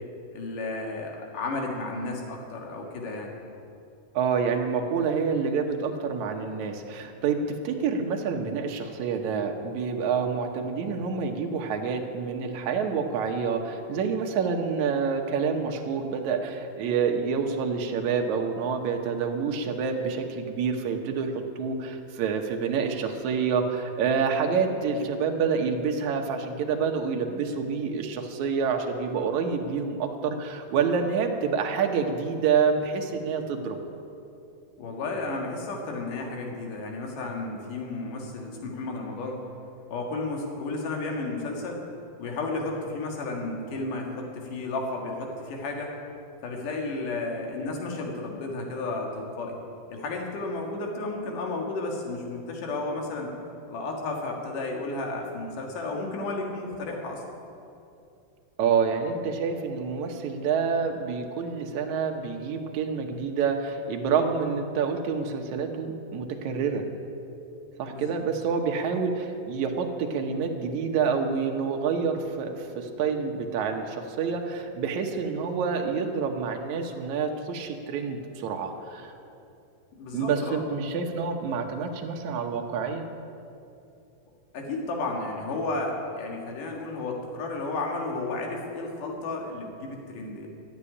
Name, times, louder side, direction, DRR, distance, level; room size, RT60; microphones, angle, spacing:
voice 1, 0.3-3.3 34.8-39.4 39.9-41.8 42.2-45.9 46.4-49.5 49.9-53.3 53.7-57.2 67.9-68.1 80.0-80.6 84.5-90.5, left 2 dB, 65° left, 1 dB, 3.2 m, -33 dB
voice 2, 4.2-33.8 58.6-66.9 67.8-79.1 80.1-83.1, right 5 dB, 65° right, 3 dB, 2.0 m, -28 dB
13.0 x 7.5 x 9.8 m, 2.6 s
omnidirectional pair, 4.2 m